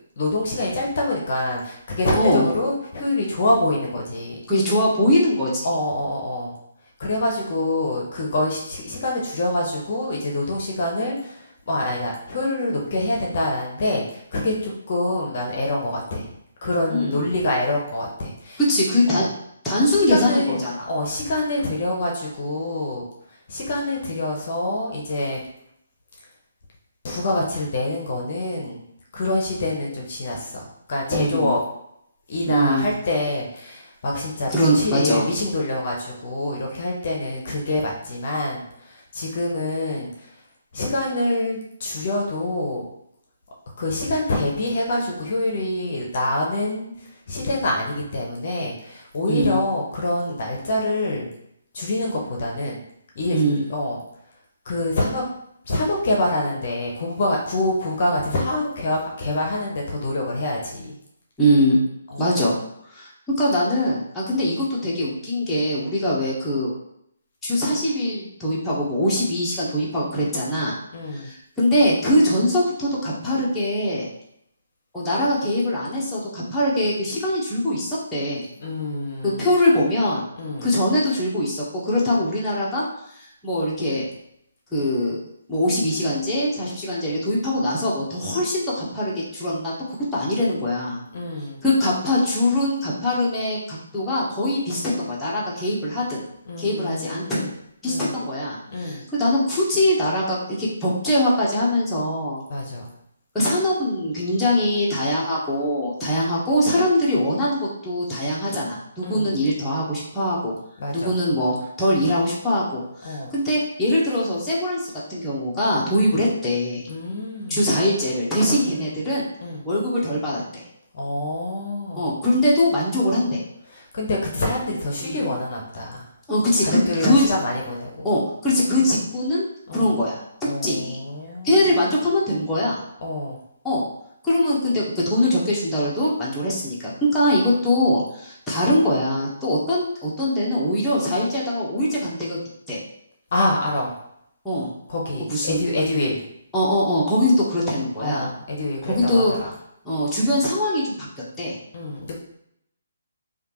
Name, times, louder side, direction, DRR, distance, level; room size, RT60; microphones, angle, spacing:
voice 1, 0.2-4.4 5.6-6.6 7.0-16.3 16.6-18.6 19.1-19.3 20.1-23.0 23.5-25.5 27.0-28.8 29.1-31.6 32.3-40.3 40.7-42.9 43.8-51.3 51.7-52.8 53.1-53.4 53.7-54.0 54.6-55.2 55.7-60.9 62.1-62.3 70.9-71.3 78.6-79.5 80.4-80.7 91.1-91.6 96.5-97.5 97.9-98.2 98.7-99.0 102.5-102.9 109.0-109.3 110.8-111.1 113.0-113.3 116.9-117.6 118.5-119.0 119.4-119.6 120.9-122.1 123.7-126.1 126.6-128.1 129.7-129.9 130.5-131.7 133.0-133.4 143.3-143.9 144.9-146.2 148.0-149.5 151.7-152.2, left 1 dB, 40° left, -1 dB, 0.9 m, -26 dB
voice 2, 2.1-2.4 4.5-5.6 16.9-17.2 18.7-19.3 19.6-20.9 31.1-31.5 32.4-32.9 34.5-35.3 49.3-49.6 53.3-53.6 61.4-61.8 62.2-62.6 62.9-63.1 63.4-66.7 67.4-70.7 71.1-74.1 74.9-78.5 79.2-80.2 80.6-82.9 83.4-84.0 84.7-85.2 85.5-91.0 91.6-96.2 96.6-97.5 97.8-102.4 103.3-110.5 110.9-116.8 117.5-119.3 119.6-120.6 122.0-123.4 125.0-125.2 126.3-127.2 128.0-129.5 129.7-131.0 131.4-132.8 133.6-133.8 134.2-142.4 142.7-142.8 144.4-144.7 145.3-145.6 146.5-148.3 148.8-149.3 149.8-151.1 151.4-151.6, left 1 dB, 5° left, -9 dB, 1.2 m, -22 dB
5.0 x 2.5 x 3.0 m, 0.75 s
figure-of-eight pair, 140°, 0 cm